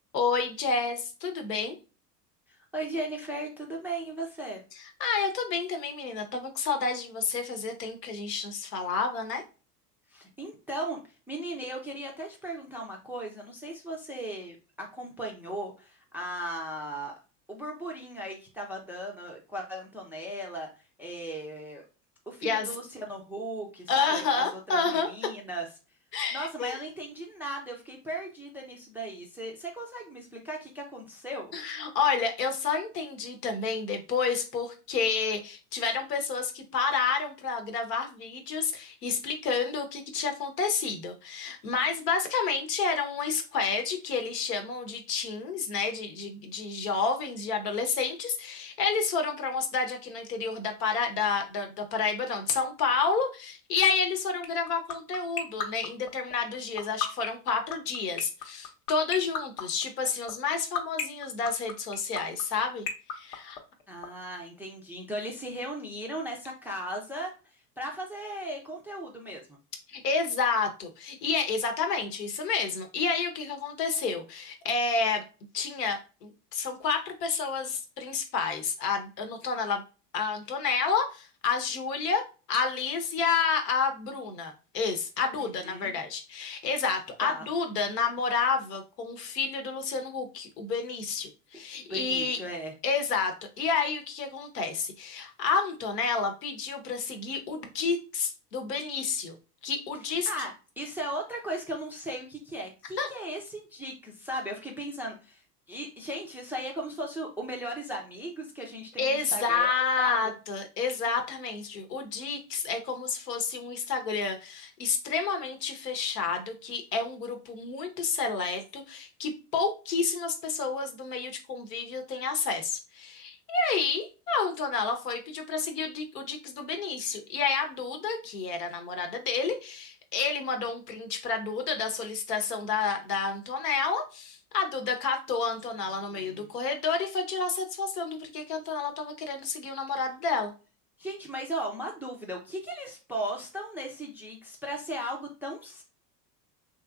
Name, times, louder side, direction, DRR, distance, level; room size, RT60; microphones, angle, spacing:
voice 1, 0.1-1.8 4.7-9.4 22.4-22.7 23.9-25.3 26.1-26.8 31.5-62.8 63.1-63.6 69.9-75.2 75.5-79.8 80.1-82.2 82.5-92.4 92.8-99.4 99.6-100.3 103.0-103.1 109.0-140.5, left 5 dB, 75° left, 5 dB, 0.9 m, -30 dB
voice 2, 2.5-4.6 10.1-11.0 11.3-17.1 17.5-20.7 21.0-21.8 22.3-25.7 26.3-31.5 63.9-67.3 67.8-69.4 85.4-85.9 87.2-87.5 91.9-92.7 100.3-105.4 105.7-110.2 136.1-136.4 141.0-145.8, right 1 dB, 5° right, -1 dB, 0.4 m, -37 dB
sound 1, 54.4-64.1, left 8 dB, 45° left, 0.8 m, -30 dB
3.1 x 2.9 x 2.3 m, 0.33 s
hypercardioid pair, 85°, 48 cm